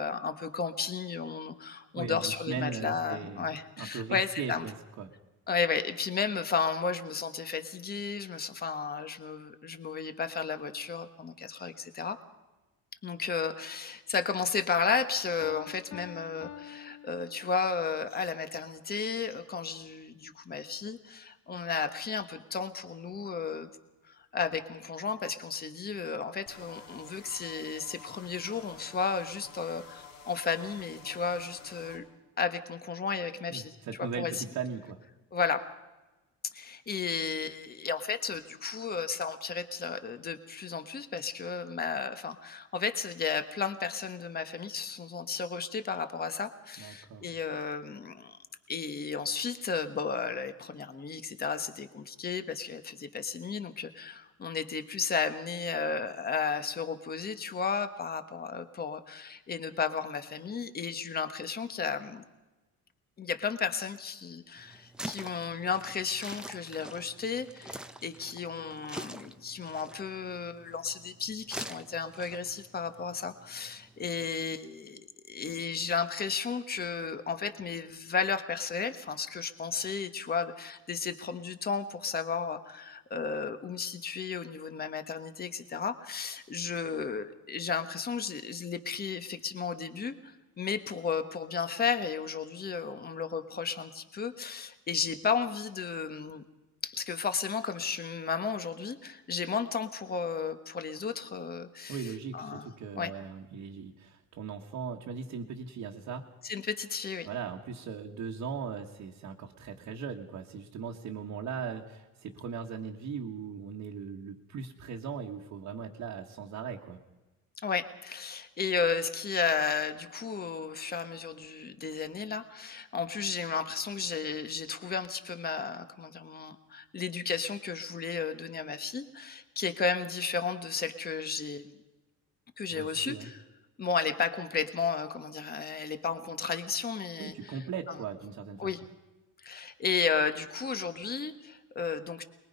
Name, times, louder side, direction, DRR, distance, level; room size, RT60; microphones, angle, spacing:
voice 1, 0.0-4.7 5.5-12.2 13.0-23.7 24.1-32.0 32.4-34.4 35.3-35.7 36.5-48.4 48.7-62.2 63.2-96.4 96.8-103.1 106.4-107.3 117.6-131.8 132.6-133.4 133.8-137.6 137.9-138.0 138.6-138.8 139.4-142.2, left 5 dB, 30° left, 9 dB, 1.4 m, -33 dB
voice 2, 2.0-3.5 3.8-5.1 33.5-35.0 46.8-47.3 101.9-106.3 107.2-117.0 132.7-133.3 137.2-138.7, right 6 dB, 60° right, -1 dB, 1.6 m, -39 dB
Piano, 15.4-17.9, left 11 dB, 55° left, 0.9 m, -47 dB
sound 1, 26.5-32.0, left 5 dB, 85° left, 4.7 m, -51 dB
sound 2, 64.6-74.3, right 1 dB, ahead, 0.7 m, -46 dB
23.0 x 21.0 x 5.4 m, 1.1 s
cardioid pair, 135°, 34 cm